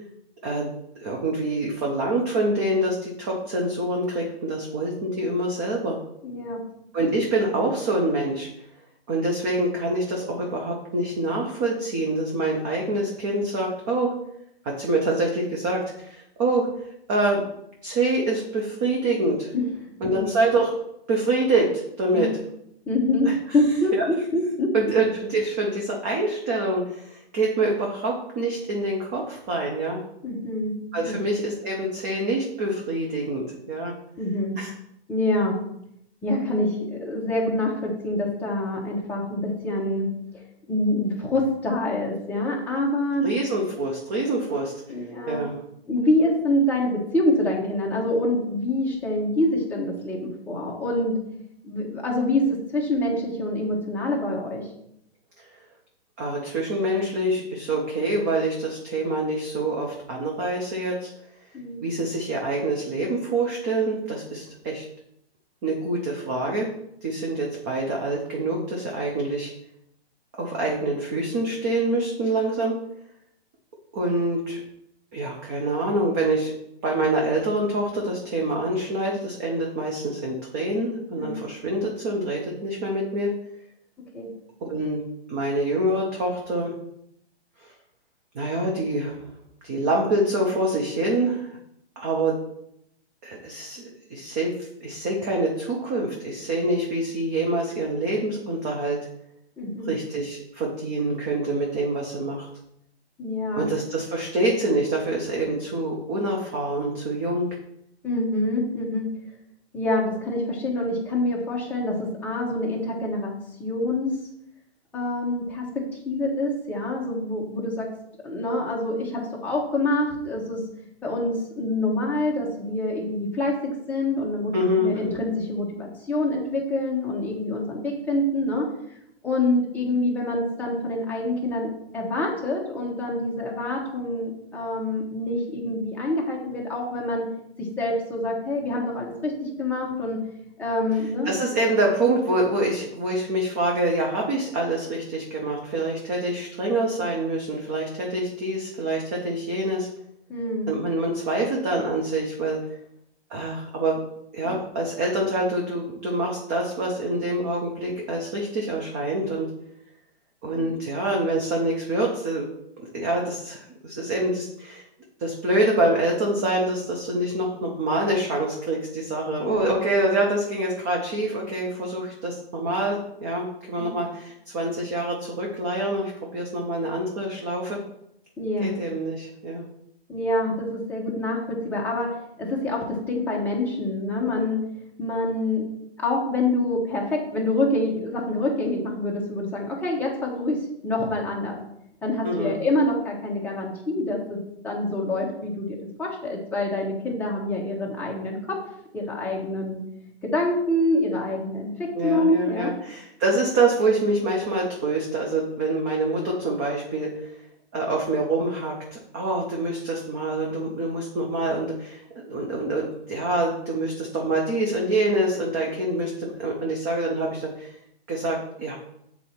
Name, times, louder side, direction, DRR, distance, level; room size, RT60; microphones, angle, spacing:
voice 1, 1.0-6.0 6.9-8.5 9.1-14.1 14.6-16.7 17.1-17.4 17.8-19.5 20.0-20.8 21.1-22.3 23.2-23.4 23.9-24.1 24.7-30.0 30.9-33.9 34.5-34.7 43.2-44.7 45.3-45.6 55.4-55.5 56.2-61.1 61.8-64.8 65.6-66.7 67.0-69.5 70.4-72.7 73.9-74.6 75.1-76.5 76.8-83.3 84.6-85.0 85.3-86.7 87.6-87.7 88.3-89.2 89.6-91.5 92.0-92.3 93.2-99.0 99.9-102.5 103.6-107.5 124.5-125.1 141.2-149.9 150.7-152.6 153.3-154.0 154.3-159.5 160.4-162.5 162.9-164.8 165.2-177.8 178.6-179.6 192.2-192.6 201.9-207.4 207.7-217.7 218.1-218.8, right 2 dB, 15° right, 0 dB, 0.4 m, -26 dB
voice 2, 6.2-6.6 19.5-19.6 20.1-20.2 22.1-22.3 22.9-24.7 30.2-30.7 31.0-31.2 34.2-34.5 35.1-35.6 36.2-40.1 40.3-40.4 40.7-43.3 44.9-45.5 45.9-51.2 51.6-52.5 52.7-54.7 61.5-61.8 81.2-81.4 84.1-84.3 99.6-99.9 103.2-103.7 108.0-109.1 109.7-113.3 113.6-114.1 114.9-117.9 118.2-120.6 121.0-123.6 123.9-124.5 124.8-128.7 129.2-137.3 137.6-140.2 140.6-141.3 150.3-150.7 154.4-154.6 160.5-160.8 169.4-169.7 173.8-174.0 178.4-178.7 180.1-184.6 185.0-185.6 186.0-190.6 190.8-191.6 192.0-194.4 194.6-198.6 198.9-199.8 200.3-202.7, left 1 dB, 5° left, -3 dB, 1.0 m, -26 dB
7.5 x 4.1 x 4.3 m, 0.77 s
hypercardioid pair, 145°, 33 cm